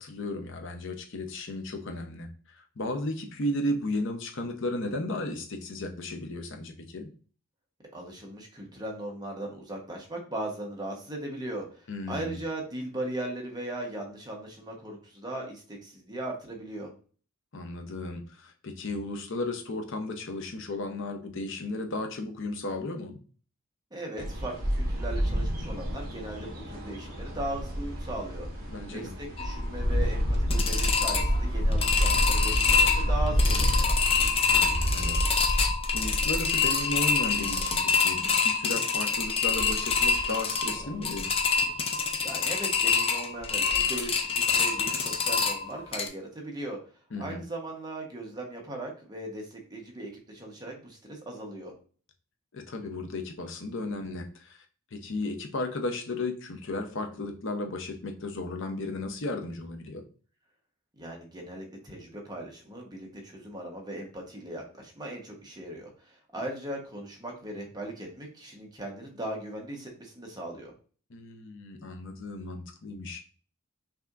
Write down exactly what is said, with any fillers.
Katılıyorum ya, bence açık iletişim çok önemli. Bazı ekip üyeleri bu yeni alışkanlıklara neden daha isteksiz yaklaşabiliyor sence peki? E, alışılmış kültürel normlardan uzaklaşmak bazılarını rahatsız edebiliyor. Hımm, Ayrıca dil bariyerleri veya yanlış anlaşılma korkusu da isteksizliği artırabiliyor. anladım. Peki uluslararası ortamda çalışmış olanlar bu değişimlere daha çabuk uyum sağlıyor mu? Evet, farklı kültürlerle çalışmış olanlar genelde bu tür değişimleri daha hızlı uyum sağlıyor. Bence de. Destek düşünme ve empati becerileri sayesinde yeni alışkanlıkları benimsemesi daha az zorlanıyor. Evet. Uluslararası deneyimi olmayan biri için peki bu kültürel farklılıklarla baş etmek daha stresli midir? Yani evet, deneyimi olmayanlar için belirsizlik ve yeni sosyal normlar kaygı yaratabiliyor. Hı Aynı hı. zamanda gözlem yaparak ve destekleyici bir ekiple çalışarak bu stres azalıyor. E, tabii burada ekip aslında önemli. Peki ekip arkadaşları kültürel farklılıklarla baş etmekte zorlanan birine nasıl yardımcı olabiliyor? Yani genellikle tecrübe paylaşımı, birlikte çözüm arama ve empatiyle yaklaşma en çok işe yarıyor. Ayrıca konuşmak ve rehberlik etmek kişinin kendini daha güvende hissetmesini de sağlıyor. Hımm, anladım, mantıklıymış.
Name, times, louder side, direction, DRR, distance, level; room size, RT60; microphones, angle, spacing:
voice 1, 0.0-2.3 2.6-7.1 11.9-12.4 17.5-23.2 28.7-29.1 34.5-35.3 35.9-41.3 47.1-47.4 52.5-54.6 54.9-60.0 71.1-73.2, left 2 dB, 60° left, 5 dB, 0.7 m, -34 dB
voice 2, 7.9-16.9 23.9-34.0 42.2-46.8 47.2-51.7 61.0-70.7, right 1 dB, 20° right, 0 dB, 1.0 m, -38 dB
sound 1, 24.2-35.3, equal, 45° right, 1.3 m, -32 dB
sound 2, 29.4-46.1, left 4 dB, 25° left, 0.4 m, -25 dB
5.6 x 2.8 x 2.5 m, 0.40 s
head